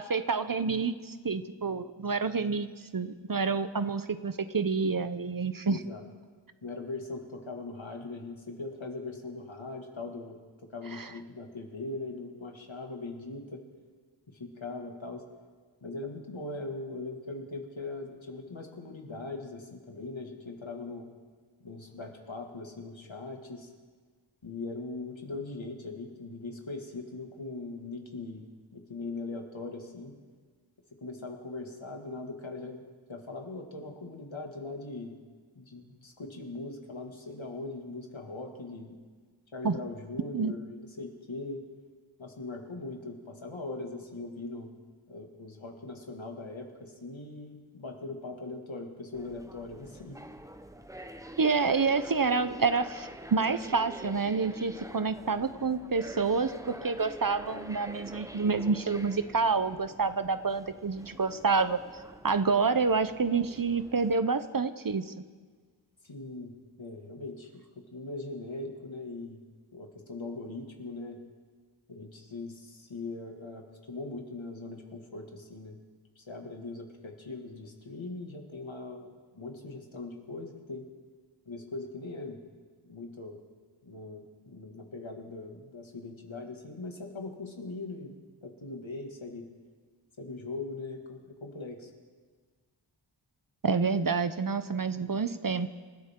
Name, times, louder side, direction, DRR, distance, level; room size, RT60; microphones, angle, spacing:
voice 1, 0.0-2.7 2.9-5.8 10.9-11.1 39.6-39.8 40.3-40.5 51.4-61.8 62.2-65.1 93.6-95.7, right 4 dB, 45° right, 12 dB, 0.7 m, -28 dB
voice 2, 5.6-6.0 6.6-10.4 10.7-13.6 14.3-15.2 15.8-21.1 21.6-23.7 24.4-30.2 31.0-32.8 33.1-35.2 35.6-39.0 39.5-41.6 42.2-44.7 45.1-50.2 66.0-66.5 66.8-67.5 67.8-69.4 69.7-71.2 71.9-75.8 76.2-80.9 81.5-82.4 82.8-83.4 83.8-88.1 88.4-89.5 90.2-91.9, left 3 dB, 75° left, 2 dB, 2.2 m, -40 dB
sound 1, 49.1-64.2, right 1 dB, 5° right, 1.0 m, -46 dB
28.0 x 13.5 x 3.8 m, 1.5 s
wide cardioid pair, 45°, 47 cm